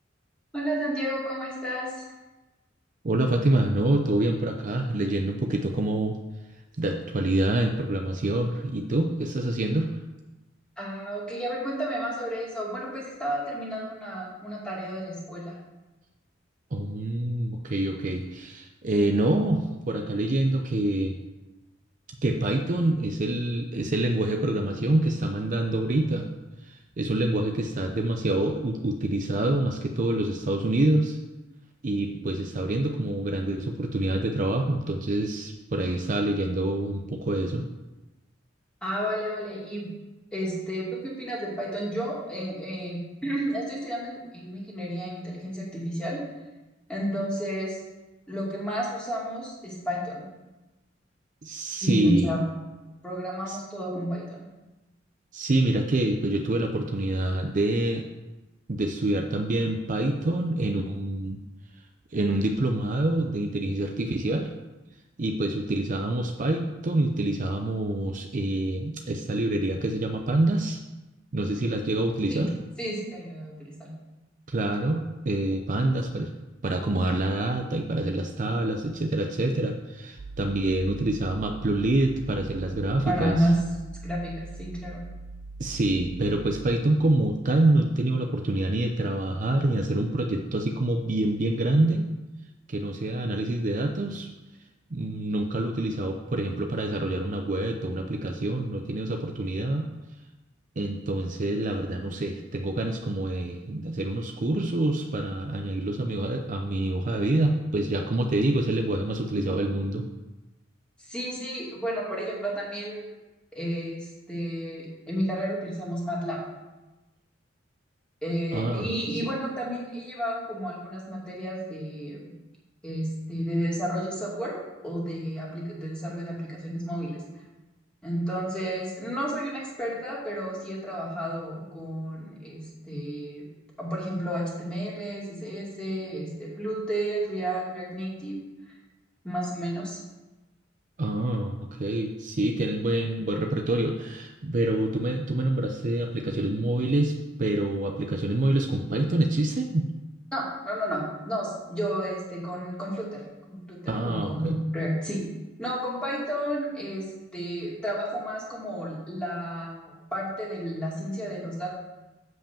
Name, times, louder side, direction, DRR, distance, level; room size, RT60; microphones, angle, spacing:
voice 1, 0.5-2.0 10.8-15.6 38.8-39.9 40.3-46.2 46.9-47.8 48.3-50.2 51.8-52.4 53.0-54.5 72.3-72.5 72.8-73.9 83.0-83.6 84.0-85.0 111.0-113.1 113.5-116.4 118.2-122.3 122.8-124.5 124.8-127.2 128.0-133.5 133.8-138.4 139.2-140.0 150.3-153.2 153.5-155.2 155.6-157.0 157.3-161.7, equal, 5° left, -4 dB, 2.2 m, -31 dB
voice 2, 3.0-6.2 6.8-9.9 16.7-21.1 22.2-26.3 26.6-31.2 31.8-37.6 51.4-52.4 53.5-53.6 55.3-58.0 58.7-61.4 62.1-64.5 65.2-70.8 71.3-72.5 74.5-76.3 76.6-83.4 85.6-92.0 92.7-94.3 94.9-99.9 100.8-110.1 118.5-118.9 141.0-149.9 153.9-154.5, right 1 dB, 40° right, 4 dB, 0.6 m, -26 dB
sound 1, 80.2-86.7, right 3 dB, 85° right, 0.7 m, -42 dB
7.9 x 5.2 x 7.0 m, 1.1 s
head